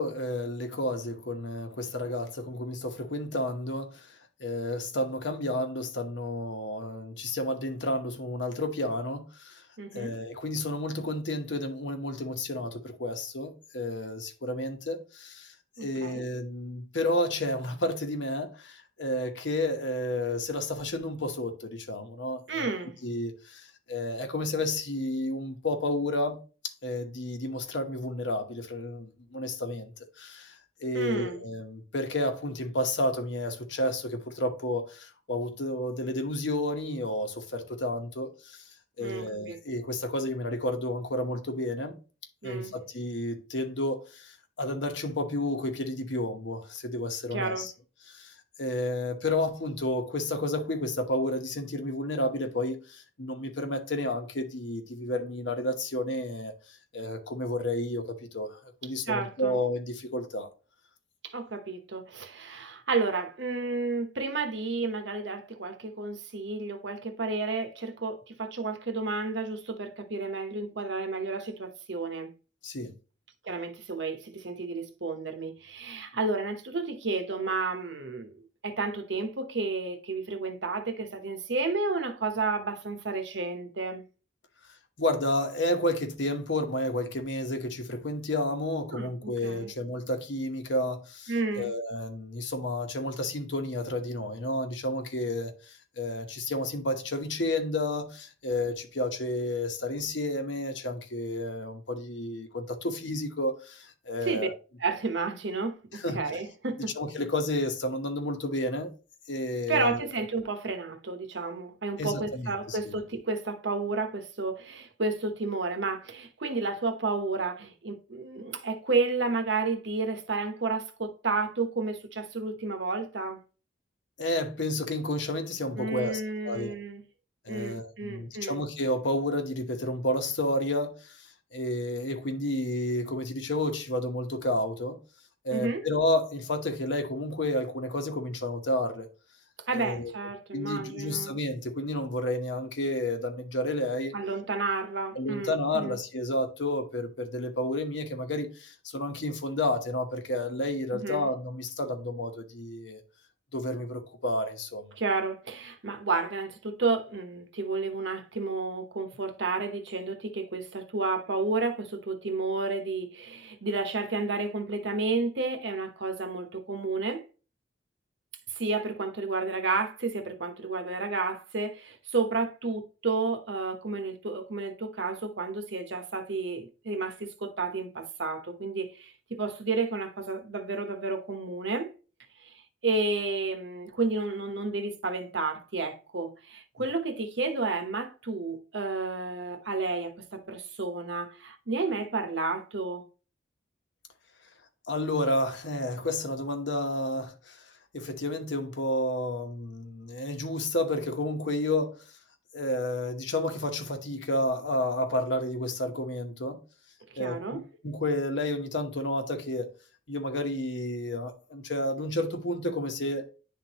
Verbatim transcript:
Ehm, le cose con questa ragazza con cui mi sto frequentando, ehm, stanno cambiando, stanno ci stiamo addentrando su un altro piano, Mh-mh. ehm, e quindi sono molto contento ed mo molto emozionato per questo, ehm, sicuramente. Okay. Ehm, però c'è una parte di me, ehm, che, ehm, se la sta facendo un po' sotto diciamo, no, e Mh. quindi, ehm, è come se avessi un po' paura, ehm, di di mostrarmi vulnerabile fra onestamente. Mh. Ehm, perché appunto in passato mi è successo che purtroppo ho avuto delle delusioni, ho sofferto tanto, Mh, ho ehm, capi e questa cosa io me la ricordo ancora molto bene e Mh. infatti tendo ad andarci un po' più coi piedi di piombo, se devo essere Chiaro. onesto. Ehm, però appunto questa cosa qui, questa paura di sentirmi vulnerabile poi non mi permette neanche di di vivermi la relazione, ehm, come vorrei io, capito? E quindi sono un Certo. po' in difficoltà. Ho capito. Allora, mhmm, prima di magari darti qualche consiglio, qualche parere, cerco ti faccio qualche domanda giusto per capire meglio, inquadrare meglio la situazione. Sì. Chiaramente se vuoi se ti senti di rispondermi. Allora, innanzitutto ti chiedo, ma, mhmm, è tanto tempo che che vi frequentate, che state insieme o è una cosa abbastanza recente? Guarda, è qualche tempo, ormai è qualche mese che ci frequentiamo, Ah, comunque okay. c'è molta chimica, Mh. ehm, insomma c'è molta sintonia tra di noi, no, diciamo che, ehm, ci stiamo simpatici a vicenda, ehm, ci piace stare insieme, c'è anche un po' di contatto fisico, Sì, beh, ehm certo immagino. Okay. diciamo che le cose stanno andando molto bene, Però ehm ti senti un po' frenato, diciamo. Hai un po' questa Esattamente, sì. questo ti questa paura, questo questo timore. Ma quindi la tua paura in mhmm, è quella magari di restare ancora scottato come è successo l'ultima volta? Eh, penso che inconsciamente sia un po' questo, sai. Mh. Mh, mh, Ehm, diciamo mh. che ho paura di ripetere un po' la storia, ehm, e quindi come ti dicevo ci vado molto cauto, ehm, Mh-mh. però il fatto è che lei comunque alcune cose comincia a notarle. Eh beh, Ehm, certo, quindi giu immagino. giustamente, quindi non vorrei neanche danneggiare lei, Allontanarla. Mh, allontanarla, mh. sì esatto, per per delle paure mie che magari sono anche infondate, no, perché lei in realtà Mh-mh. non mi sta dando modo di dovermi preoccupare, insomma. Chiaro. Ma guarda, innanzitutto, mhmm, ti volevo un attimo confortare dicendoti che questa tua paura, questo tuo timore di di lasciarti andare completamente è una cosa molto comune sia per quanto riguarda i ragazzi, sia per quanto riguarda le ragazze, soprattutto, uhm, come nel tuo come nel tuo caso, quando si è già stati rimasti scottati in passato. Quindi ti posso dire che è una cosa davvero, davvero comune. Ehm, quindi non non non devi spaventarti, ecco. Quello che ti chiedo è: ma tu, uhm, a lei, a questa persona, ne hai mai parlato? Allora, eh, questa è una domanda effettivamente un po', mhmm, è giusta perché comunque io, ehm, diciamo che faccio fatica a a parlare di quest'argomento. Ehm, Chiaro. comunque lei ogni tanto nota che io magari a cioè ad un certo punto è come se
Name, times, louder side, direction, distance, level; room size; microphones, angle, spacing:
voice 1, 0.0-4.1 4.4-9.6 9.9-15.5 15.8-22.7 23.0-26.4 26.8-38.6 39.0-42.0 42.4-47.7 48.1-48.3 48.6-56.5 56.9-60.5 72.6-72.9 85.0-104.5 105.9-106.2 107.0-108.9 109.3-110.0 112.0-112.9 124.2-126.7 127.4-135.0 135.4-139.1 139.7-140.1 140.5-144.2 145.1-153.0 153.5-155.0 194.9-197.6 197.9-202.0 202.5-206.6 207.2-209.7 210.1-213.3, left 1 dB, 85° left, 1.1 m, -31 dB
voice 2, 9.8-10.1 15.8-16.2 22.5-22.9 30.9-31.4 39.0-39.6 42.4-42.7 47.3-47.7 59.1-59.6 61.2-72.3 73.4-78.3 78.6-84.0 88.9-89.7 91.3-91.7 104.3-104.5 104.8-106.9 109.7-123.4 125.8-127.0 127.5-128.6 135.5-135.8 139.7-141.4 144.1-146.0 151.0-151.3 155.0-167.2 168.5-181.9 182.8-193.0 207.1-207.6, right 3 dB, 80° right, 1.0 m, -31 dB
10.5 x 3.7 x 2.9 m
head